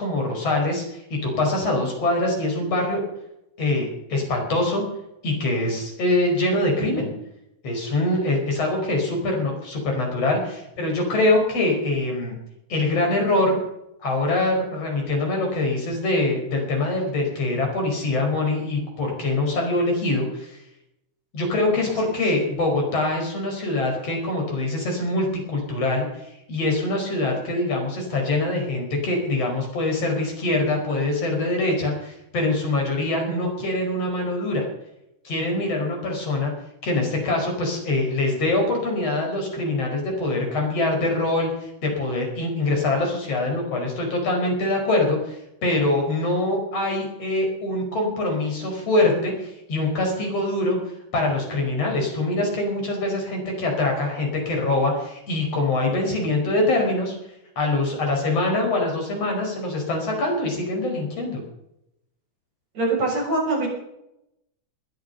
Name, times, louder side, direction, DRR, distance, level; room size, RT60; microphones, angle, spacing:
voice 1, 0.0-3.0 3.6-4.8 5.2-7.1 7.6-12.4 12.7-13.6 14.0-20.6 21.3-26.1 26.5-34.7 35.2-36.5 36.8-50.8 51.1-57.1 57.6-61.4, left 2 dB, 50° left, 1 dB, 6.0 m, -24 dB
voice 2, 62.7-63.7, right 2 dB, 60° right, -3 dB, 8.2 m, -23 dB
21.0 x 10.5 x 5.5 m, 0.83 s
omnidirectional pair, 3.6 m